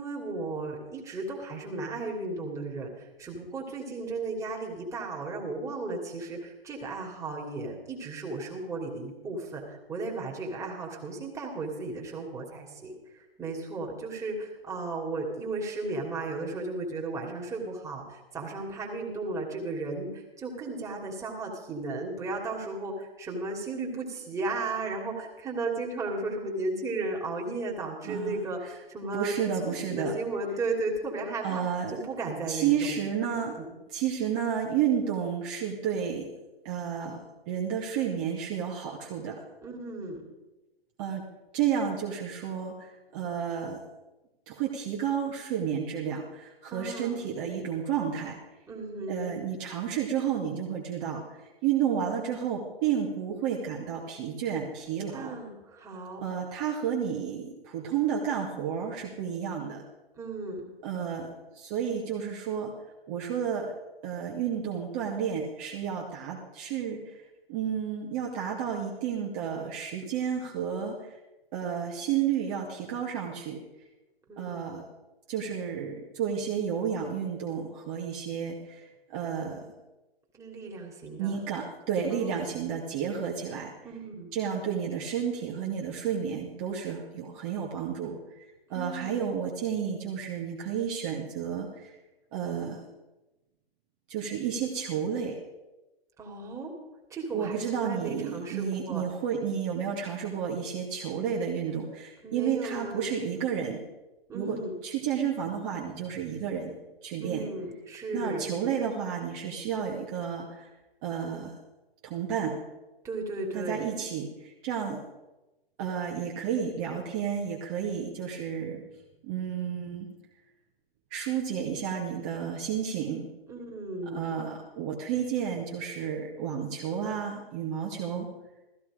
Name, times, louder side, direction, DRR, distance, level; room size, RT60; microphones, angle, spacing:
voice 1, 0.0-29.3 29.6-31.6 31.9-33.0 33.6-33.7 39.6-40.3 46.7-47.2 48.7-49.4 55.1-56.2 60.2-60.7 74.3-74.6 80.3-81.4 82.1-82.4 83.8-84.3 88.7-89.2 96.2-96.7 97.1-99.0 102.2-103.1 104.3-104.8 107.2-108.5 113.0-113.9 123.5-124.3, right 3 dB, 10° right, -1 dB, 2.9 m, -35 dB
voice 2, 28.0-28.4 29.1-30.1 31.4-32.0 32.5-33.6 33.9-36.3 36.6-37.2 37.5-39.4 41.0-41.2 41.5-43.8 44.5-48.4 49.1-55.3 56.2-59.8 60.8-61.3 61.5-62.7 63.1-63.7 64.0-67.2 67.5-71.1 71.5-73.6 74.4-74.8 75.3-78.8 79.1-79.6 81.2-83.7 84.3-88.4 88.7-91.9 92.3-92.8 94.1-95.4 97.3-103.8 104.3-106.8 107.0-107.4 108.1-110.7 111.0-111.6 112.0-112.6 113.5-115.0 115.8-118.8 119.2-120.1 121.1-123.3 124.1-128.3, right 8 dB, 30° right, -2 dB, 2.2 m, -31 dB
15.5 x 15.0 x 5.1 m, 1.0 s
figure-of-eight pair, 130°, 31 cm